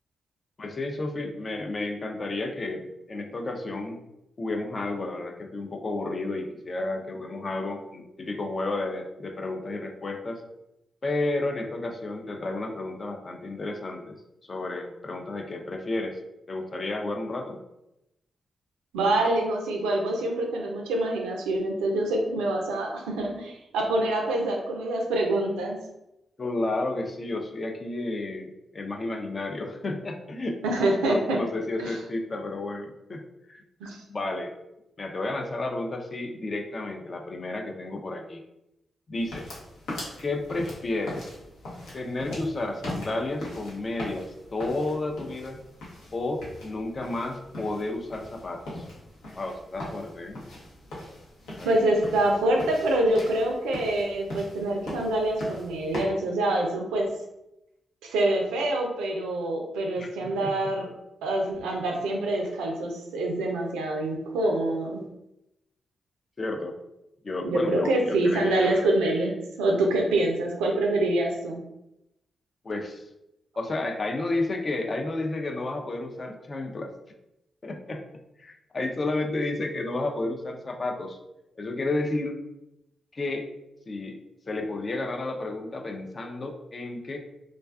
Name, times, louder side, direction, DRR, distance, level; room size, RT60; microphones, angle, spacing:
voice 1, 0.6-4.0 4.4-10.4 11.0-16.2 16.5-17.6 24.0-24.1 24.4-24.6 26.4-30.6 31.1-33.6 34.1-34.5 35.0-38.4 39.1-39.5 40.2-41.3 41.9-45.6 46.1-48.8 49.4-50.4 51.6-51.8 60.0-60.1 60.4-60.5 66.4-66.8 67.2-69.0 72.6-73.1 73.6-76.9 77.6-78.0 78.4-81.2 81.6-82.4 83.1-83.5 83.9-84.2 84.5-87.2, left 2 dB, 45° left, 3 dB, 0.4 m, -32 dB
voice 2, 18.9-25.8 30.6-31.4 31.8-31.9 33.8-34.0 51.6-57.1 58.0-60.9 61.2-65.0 67.4-71.6, right 1 dB, 85° right, 1 dB, 0.4 m, -26 dB
sound 1, 39.2-56.0, left 1 dB, 85° left, 0.7 m, -41 dB
2.3 x 2.3 x 2.3 m, 0.88 s
hypercardioid pair, 40°, 0 cm